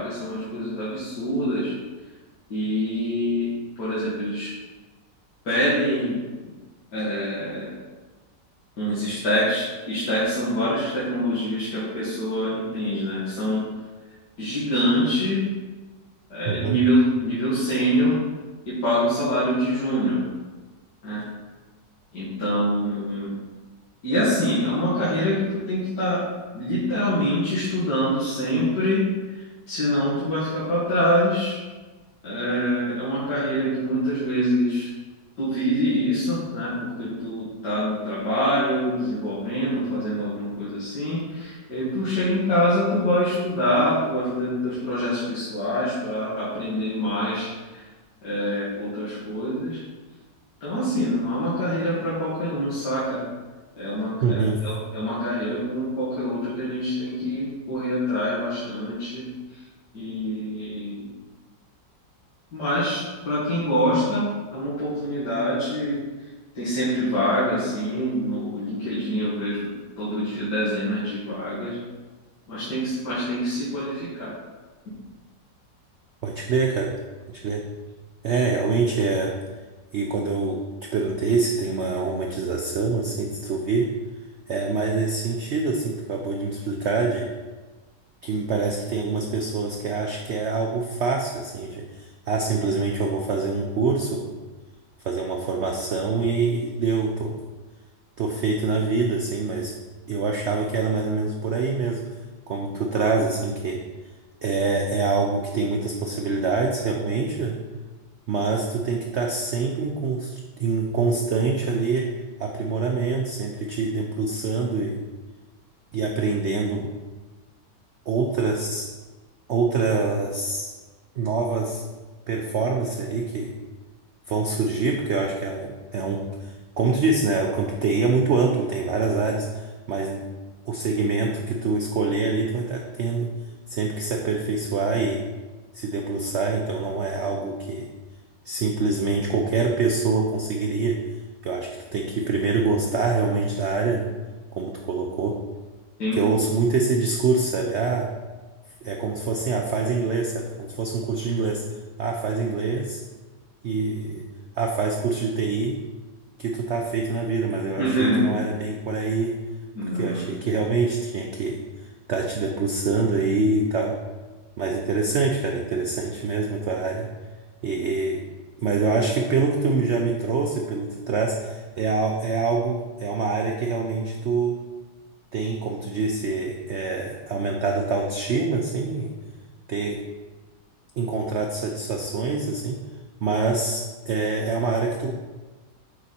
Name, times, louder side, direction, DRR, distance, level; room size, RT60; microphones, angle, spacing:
voice 1, 0.0-1.7 2.5-3.5 3.8-4.5 5.4-6.2 6.9-7.7 8.8-13.6 14.4-15.4 16.3-18.2 18.7-20.2 21.0-21.2 22.1-23.3 24.0-26.2 26.5-29.0 29.3-31.6 32.2-34.9 35.4-47.8 48.2-49.8 50.6-53.2 53.8-59.6 59.9-61.0 62.5-64.3 64.5-66.0 66.5-71.8 72.5-74.3 146.0-146.2 157.8-158.3 159.8-160.2, equal, 70° left, -11 dB, 2.4 m, -25 dB
voice 2, 16.5-16.8 54.2-54.6 76.2-77.0 77.3-77.6 78.2-79.3 79.9-80.6 80.9-83.9 84.5-87.3 88.2-94.4 95.0-97.4 98.2-99.7 100.1-102.0 102.5-103.8 104.4-107.6 108.3-112.1 112.4-115.0 115.9-116.9 118.1-118.9 119.5-120.7 121.2-121.8 122.3-123.5 124.3-130.3 130.7-133.3 133.7-135.2 135.7-137.9 138.4-141.0 141.4-144.1 144.5-145.4 146.1-148.1 148.8-151.6 152.0-153.0 153.6-154.2 154.6-155.8 156.4-159.4 159.8-164.0 164.6-167.1 167.6-168.2 168.6-174.6 175.3-179.1 179.7-180.0 181.0-182.8 183.2-185.1, right 4 dB, 80° right, 2 dB, 0.6 m, -25 dB
7.9 x 4.1 x 4.2 m, 1.3 s
omnidirectional pair, 1.9 m